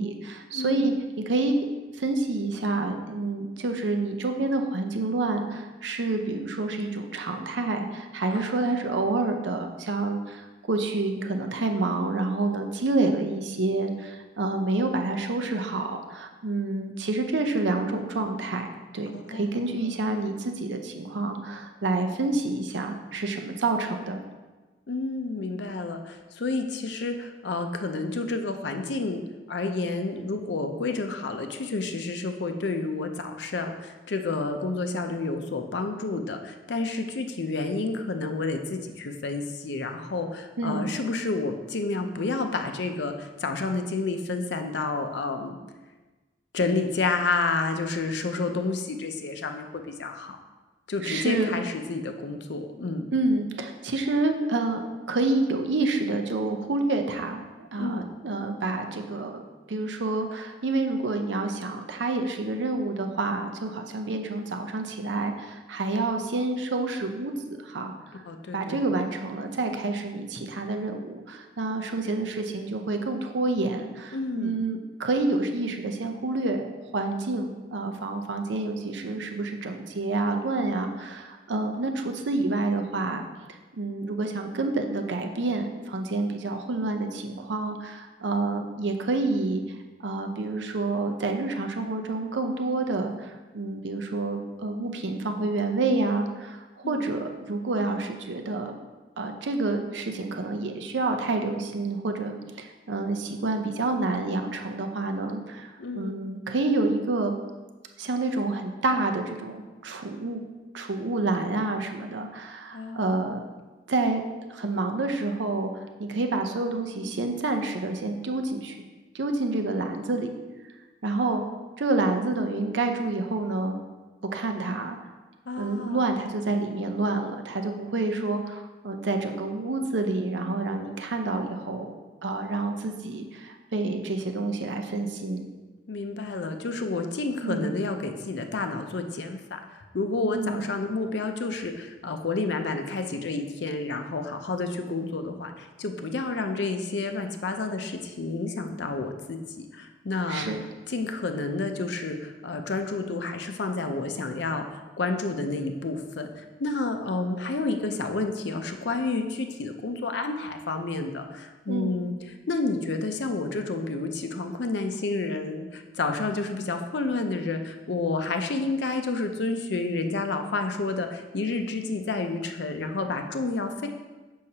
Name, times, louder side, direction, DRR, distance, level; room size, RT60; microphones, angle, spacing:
voice 1, 0.0-1.6 1.9-18.7 18.9-24.2 40.6-40.9 51.0-51.5 53.1-59.3 59.7-67.3 67.6-67.9 68.5-83.2 83.7-89.6 90.0-98.8 99.2-105.7 105.9-107.3 108.0-110.4 110.7-113.4 113.9-114.2 114.5-115.7 116.0-118.8 119.1-120.4 121.0-121.4 121.8-123.8 124.3-125.0 125.6-131.9 132.2-135.5 137.4-137.7 140.3-140.6 150.3-150.6 161.7-161.9, right 2 dB, 90° right, 5 dB, 0.6 m, -28 dB
voice 2, 0.5-0.9 8.3-8.8 19.1-20.0 24.9-29.2 29.5-45.6 46.5-50.4 50.9-53.1 57.8-58.1 68.2-68.9 74.1-74.6 96.8-97.1 105.8-106.2 112.7-113.3 125.5-126.1 135.9-150.5 150.9-154.7 155.0-162.1 162.5-173.9, left 3 dB, 75° left, 6 dB, 0.5 m, -30 dB
6.4 x 5.6 x 2.8 m, 1.2 s
head